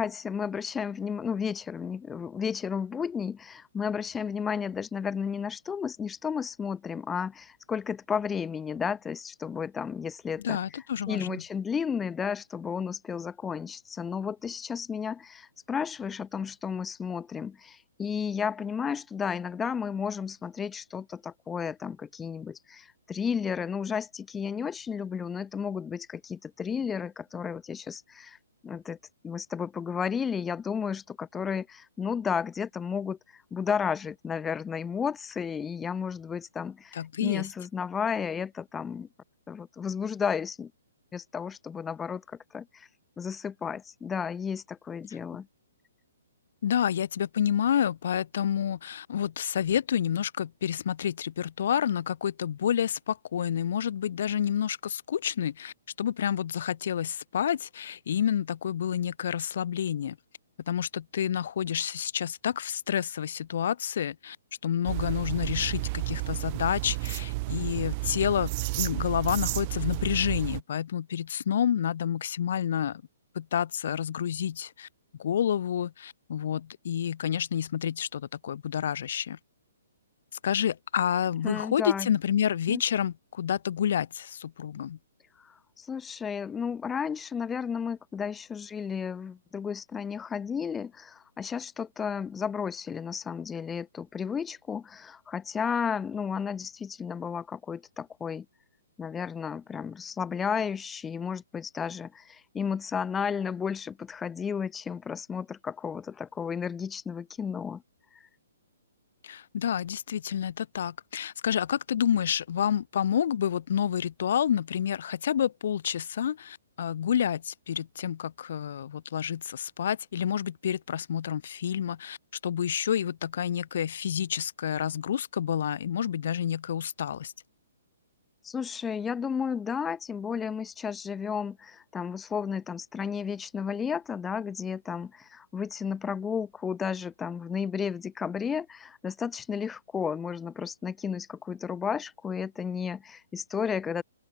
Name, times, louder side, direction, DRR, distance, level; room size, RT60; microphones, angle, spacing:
voice 1, 0.0-10.6 11.1-28.4 28.6-29.0 29.2-39.1 39.5-40.7 41.1-42.9 43.2-45.5 81.4-82.1 82.7-82.8 85.4-98.5 99.0-107.8 128.4-144.0, left 6 dB, 10° left, 0.5 m, -33 dB
voice 2, 10.4-11.4 36.9-37.5 46.6-60.2 60.7-64.4 64.6-73.0 73.3-74.9 75.2-79.4 80.4-85.0 109.2-122.2 122.4-127.3, left 9 dB, 60° left, 1.1 m, -29 dB
sound 1, 64.8-70.6, right 25 dB, 35° right, 0.6 m, -32 dB
open air
hypercardioid pair, 150°, 0 cm